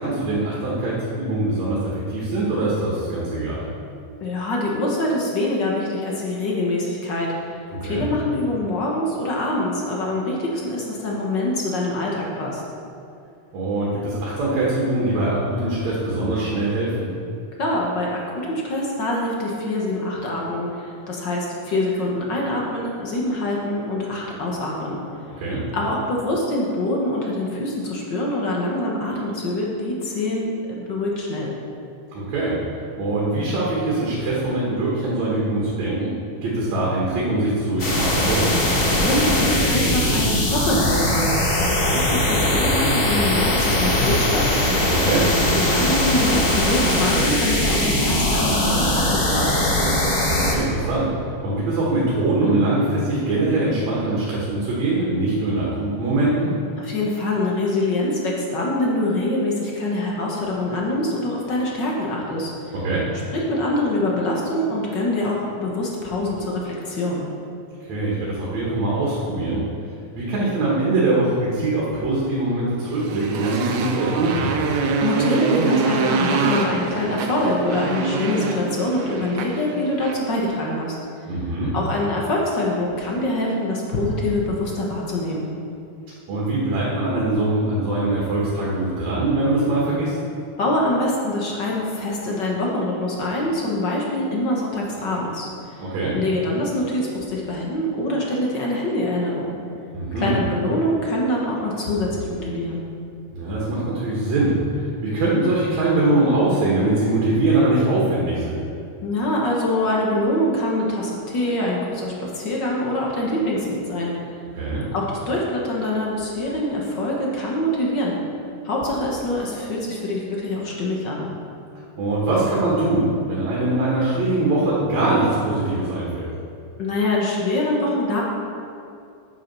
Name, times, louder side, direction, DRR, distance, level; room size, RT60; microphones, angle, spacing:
voice 1, 0.0-3.7 7.7-8.0 13.5-17.1 25.4-25.6 32.1-32.6 33.0-36.1 36.4-38.6 44.9-45.3 50.2-56.5 62.8-63.1 67.8-69.6 70.2-74.7 81.3-81.7 86.3-90.2 95.8-96.1 99.9-100.4 103.3-108.6 114.6-114.9 122.0-126.3, right 2 dB, 65° right, -6 dB, 2.7 m, -22 dB
voice 2, 4.2-12.6 17.6-25.0 25.7-31.5 39.0-44.9 45.5-49.7 56.8-62.7 63.3-67.3 75.0-81.0 81.2-81.3 81.7-85.5 90.6-99.5 100.1-102.8 109.0-114.3 114.9-118.1 118.6-121.3 126.8-128.2, left 1 dB, 50° left, -3 dB, 1.5 m, -24 dB
sound 1, 37.8-50.5, left 1 dB, 85° left, 0.5 m, -20 dB
Motorcycle, 72.9-80.3, right 5 dB, 90° right, 2.3 m, -25 dB
8.5 x 7.6 x 5.4 m, 2.5 s
omnidirectional pair, 3.4 m